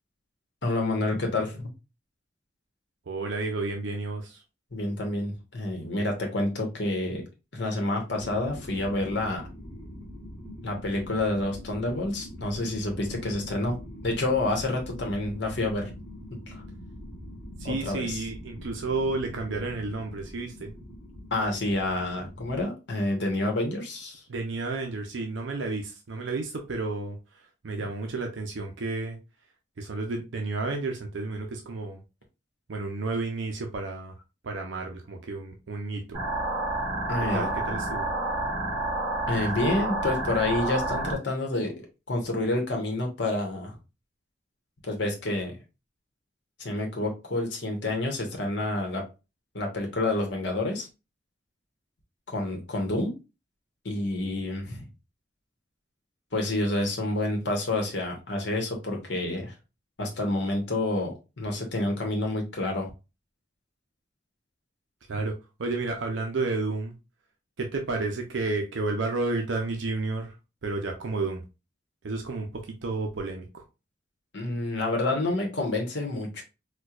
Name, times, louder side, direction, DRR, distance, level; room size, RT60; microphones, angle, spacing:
voice 1, 0.6-1.7 4.7-7.2 7.5-9.4 10.6-13.8 14.0-15.9 16.5-16.6 17.6-18.2 21.3-24.2 37.1-37.5 39.3-41.7 42.1-43.8 44.8-45.5 46.6-49.0 49.5-50.9 52.3-53.1 53.8-54.8 56.3-59.5 60.0-62.9 74.3-76.4, left 2 dB, 65° left, 1 dB, 1.0 m, -28 dB
voice 2, 3.1-4.4 17.6-20.7 24.3-27.2 27.6-29.2 29.8-32.0 32.7-34.1 34.4-36.2 37.3-38.1 65.1-66.9 67.6-70.3 70.6-71.4 72.0-73.6, right 3 dB, 75° right, 3 dB, 0.5 m, -31 dB
sound 1, 8.2-22.6, left 1 dB, 15° left, 1.1 m, -43 dB
sound 2, 36.1-41.1, right 2 dB, 20° right, 1.2 m, -29 dB
4.3 x 2.2 x 2.3 m, 0.28 s
head